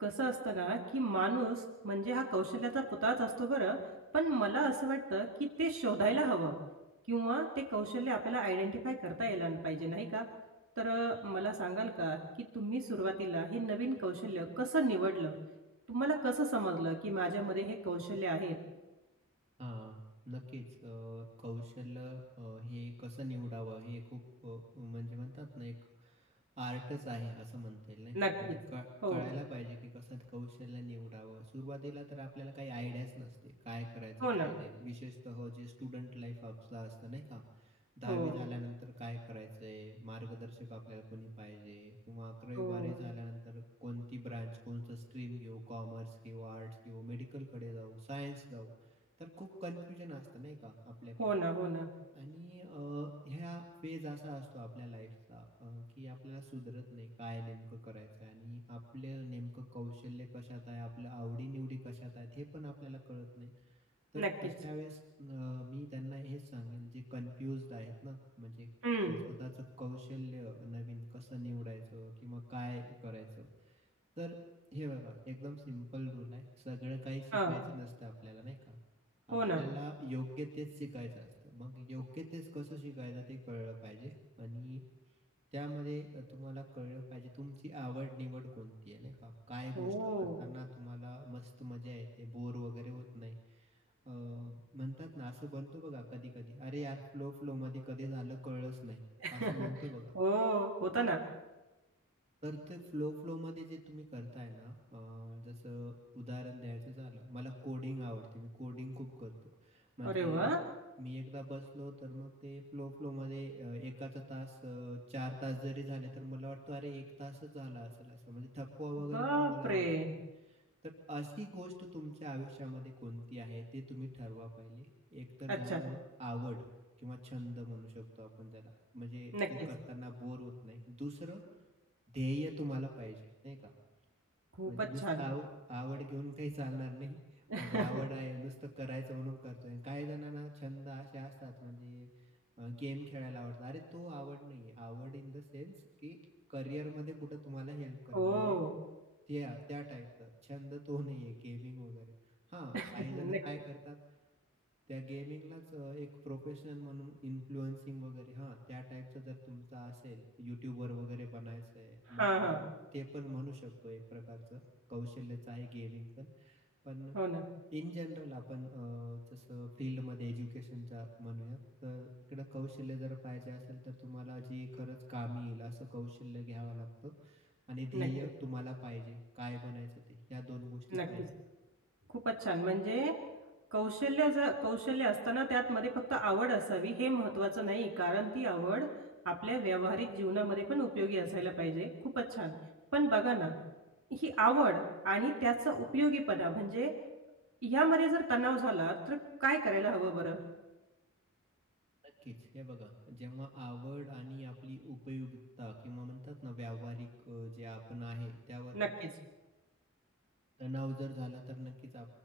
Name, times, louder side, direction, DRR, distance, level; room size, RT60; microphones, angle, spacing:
voice 1, 0.0-3.8 4.1-6.5 7.1-10.3 10.8-12.2 12.5-15.4 15.9-18.6 28.1-28.6 29.0-29.2 34.2-34.5 38.1-38.4 42.6-43.0 51.2-51.9 64.2-64.3 68.8-69.2 77.3-77.6 79.3-79.6 89.8-90.4 99.2-99.7 100.1-101.2 110.0-110.6 119.0-120.1 125.5-125.8 129.3-129.7 134.6-135.2 137.5-138.0 148.1-148.8 152.7-153.4 162.1-162.6 167.1-167.4 177.9-178.1 180.9-181.1 182.2-183.1 183.7-188.9 189.3-191.9 192.2-192.5 192.9-193.5 194.1-196.9 197.6-200.4 208.7-209.1, right 2 dB, 75° right, 1 dB, 2.3 m, -33 dB
voice 2, 19.6-20.0 20.2-51.3 52.1-63.5 64.1-68.7 69.0-69.5 69.8-73.8 74.2-74.4 74.7-78.8 79.3-84.8 85.5-99.0 99.3-100.1 102.4-109.3 109.6-110.5 111.0-119.9 120.5-126.6 127.0-128.7 128.9-131.4 132.1-133.7 134.7-142.1 142.6-145.7 146.0-146.2 146.5-148.6 149.3-152.1 152.5-154.0 154.9-162.6 162.9-164.6 164.9-167.2 167.7-181.2 202.2-208.8 210.6-212.1, equal, 30° right, 1 dB, 2.6 m, -44 dB
25.0 x 23.0 x 4.4 m, 1.1 s
head